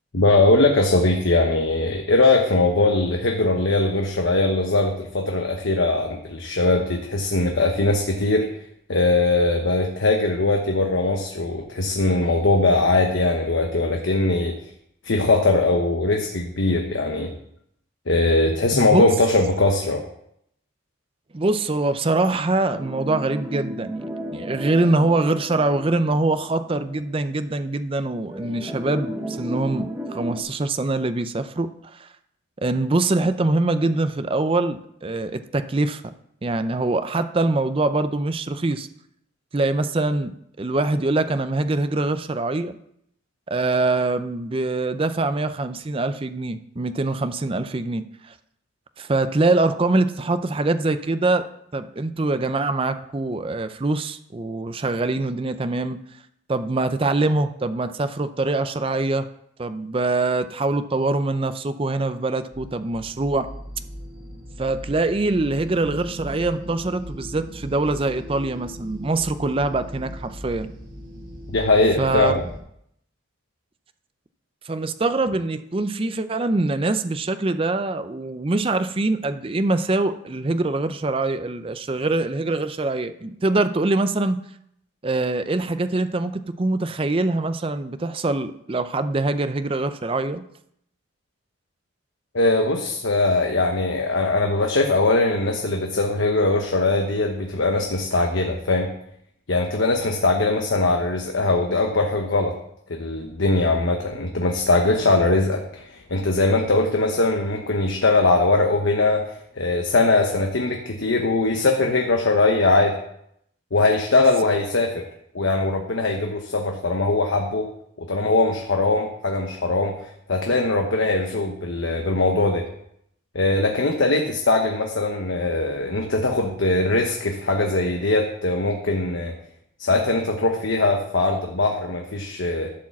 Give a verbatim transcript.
بقول لك يا صديقي، يعني ايه رأيك في موضوع الهجرة اللي هي الغير شرعية اللي ظهرت الفترة الأخيرة عند الشباب دي؟ تحس إن بقى في ناس كتير آه، بقت تهاجر دلوقتي بره مصر، وتحس إن الموضوع بقى عادي يعني دلوقتي، ولكن في خطر أو ريسك كبير يعني. آه، تحس الموضوع انتشر بص بكثرة. بص هو بصراحة الموضوع غريب جدا، يعني غير ان هو غير شرعي وغير ان هو خطر جدا جدا جدا، وان شباب سنهم خمستاشر سنة اللي بيسافروا. نبص لحتة مهمة جدا في الاول، آه، التكلفة. يعني هو حتى الموضوع برضو مش رخيص. تلاقي مثلا الواحد يقول لك انا مهاجر هجرة غير شرعية، آه، بدافع مية وخمسين ألف جنيه، ميتين وخمسين ألف جنيه. فتلاقي الارقام اللي بتتحط في حاجات زي كده. طب انتوا يا جماعه معاكوا آه، فلوس وشغالين والدنيا تمام. طب ما تتعلموا، طب ما تسافروا بطريقه شرعيه، طب آه، تحاولوا تطوروا من نفسكم هنا في بلدكم، طب مشروع. فتلاقي الهجره الغير شرعيه انتشرت، وبالذات في دوله زي ايطاليا مثلا، مصر كلها بقت هناك حرفيا. دي ف حقيقة فعلا. فمستغرب ان يكون في فعلا ناس بالشكل ده ومش عارفين قد ايه مساوئ الهجرة الغير شرعية. الش- غير الهجرة غير شرعية، تقدر تقول لي مثلا آه، ايه الحاجات اللي انت ممكن تكون متخيلها مثلا بتحصل لو حد هاجر هجرة غير شرعية؟ آه، بص، آه، يعني انا أنا ببقى شايف اولا ان الناس اللي بتسافر هجره غير شرعيه ديت بتبقى ناس مستعجله، فاهم؟ يعني بتبقى ناس مستعجله مثلا على رزقها، ودي اكبر حاجه غلط في الدنيا عامه. انت ما تستعجلش على رزقك. انت زي ما انت قلت مثلا ممكن يشتغل على ورقه هنا آه، سنه سنتين بالكتير، ويسافر هجره شرعيه عادي، وهيشتغل وهيسافر. ويعني وربنا هيجيب له السفر طالما هو حبه، وطالما هو مش حرام، حاجه مش حرام. فهتلاقي ان ربنا هيرزقه بال- بالموضوع ده. آه، لكن انت ليه تستعجل مثلا آه، ان انت تاخد ريسك في حاجه زي ديت؟ آه، ممكن آه، ساعتها انت تروح فيها في عرض البحر، مفيش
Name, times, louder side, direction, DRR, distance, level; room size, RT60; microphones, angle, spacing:
voice 1, 0.1-8.5 8.9-14.5 15.0-17.3 18.1-20.0 71.5-72.4 92.3-98.9 99.5-102.6 102.9-109.3 109.6-113.0 113.7-115.0 115.3-117.7 118.1-120.0 120.3-122.6 123.3-129.3 129.8-132.7, left 2 dB, 75° left, 3 dB, 1.0 m, -21 dB
voice 2, 18.7-19.1 21.3-32.1 32.6-36.1 36.4-38.9 39.5-40.3 40.6-42.8 43.5-48.3 49.0-51.5 51.7-56.0 56.5-59.3 59.6-63.5 64.6-70.7 72.0-72.4 74.6-84.5 85.0-90.4, right 2 dB, 30° right, 11 dB, 0.5 m, -24 dB
sound 1, 22.7-27.1 27.5-27.6 28.3-30.4, equal, 10° right, 0.9 m, -33 dB
sound 2, 62.5-72.6, equal, 70° right, 3.4 m, -38 dB
11.5 x 4.9 x 7.2 m, 0.73 s
head